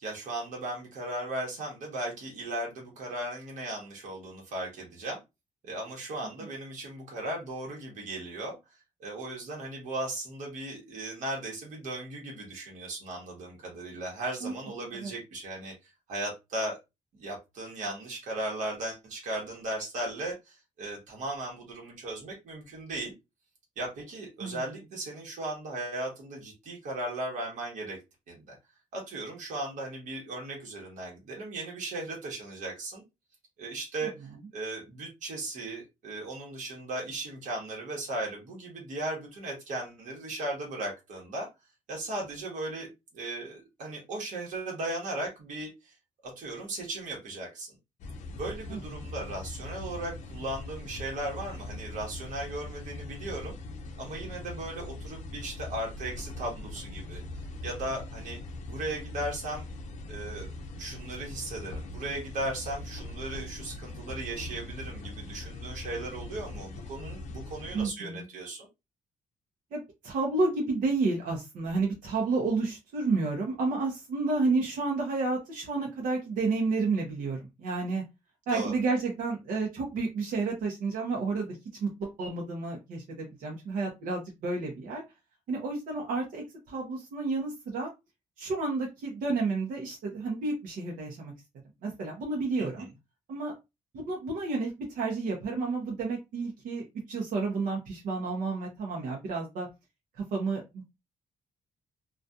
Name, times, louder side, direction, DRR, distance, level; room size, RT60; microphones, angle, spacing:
voice 1, 0.0-5.2 5.6-8.6 9.0-16.8 17.1-23.1 23.8-28.0 28.3-28.6 28.9-33.0 33.6-41.5 41.9-45.9 46.2-47.7 48.3-53.5 54.0-57.2 57.6-58.4 58.7-59.6 60.1-60.5 60.8-68.7 78.5-78.8 92.6-92.9, right 1 dB, 65° right, -1 dB, 1.1 m, -37 dB
sound 1, 48.0-67.9, left 2 dB, 65° left, 0.5 m, -41 dB
voice 2, 67.7-68.3 69.7-78.0 78.5-85.0 85.5-87.9 88.4-91.3 91.8-92.9 93.3-93.5 93.9-99.7 100.2-100.8, right 3 dB, 85° right, 0 dB, 0.7 m, -31 dB
2.6 x 2.3 x 2.3 m, 0.23 s
cardioid pair, 155°, 14 cm